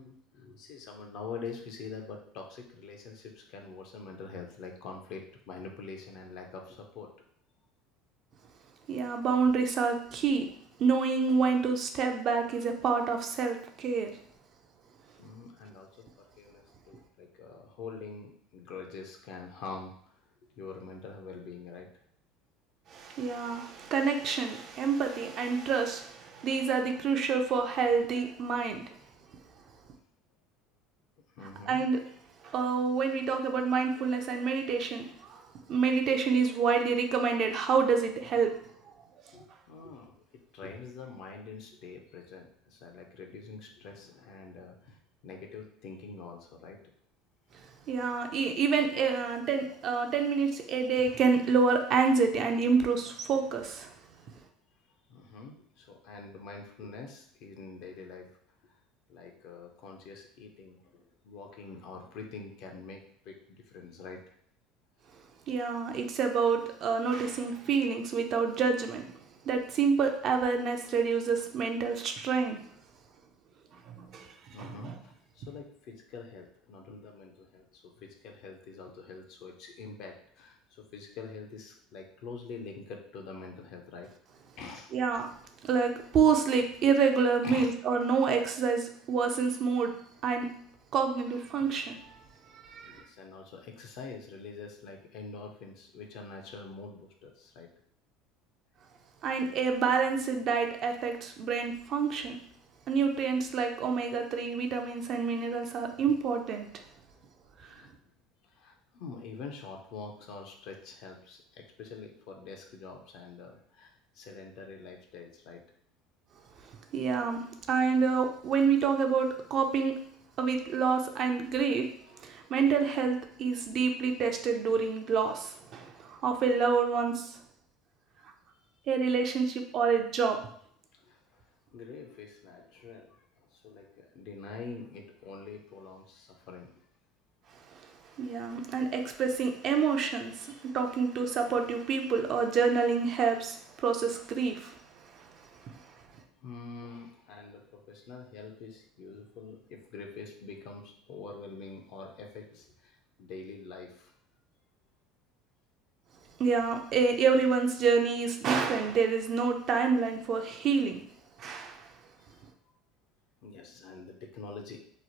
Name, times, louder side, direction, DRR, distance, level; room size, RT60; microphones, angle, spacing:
voice 1, 0.0-7.1 15.2-19.9 20.6-21.9 31.4-31.8 39.3-46.8 54.3-54.4 55.1-58.3 58.6-58.7 59.1-64.2 74.5-84.1 84.6-84.9 87.4-87.7 92.8-97.7 107.7-107.9 108.4-115.6 131.0-131.4 131.7-136.8 140.4-140.7 145.8-145.9 146.4-154.1 162.3-162.4 163.4-164.8, left 4 dB, 65° left, 2 dB, 0.6 m, -45 dB
voice 2, 8.9-10.5 10.8-14.1 22.9-28.8 31.7-32.0 32.4-35.4 35.7-38.6 47.9-53.9 65.5-69.2 69.5-72.6 73.9-74.3 74.6-74.9 84.9-85.3 85.6-89.9 90.2-90.5 90.9-92.2 92.5-93.0 99.2-102.4 102.9-106.7 116.9-119.9 120.4-121.9 122.2-127.4 128.9-130.4 138.2-144.8 156.4-161.0 161.4-161.9, right 5 dB, 50° right, 5 dB, 0.4 m, -28 dB
3.0 x 2.0 x 2.8 m, 0.64 s
hypercardioid pair, 75°, 0 cm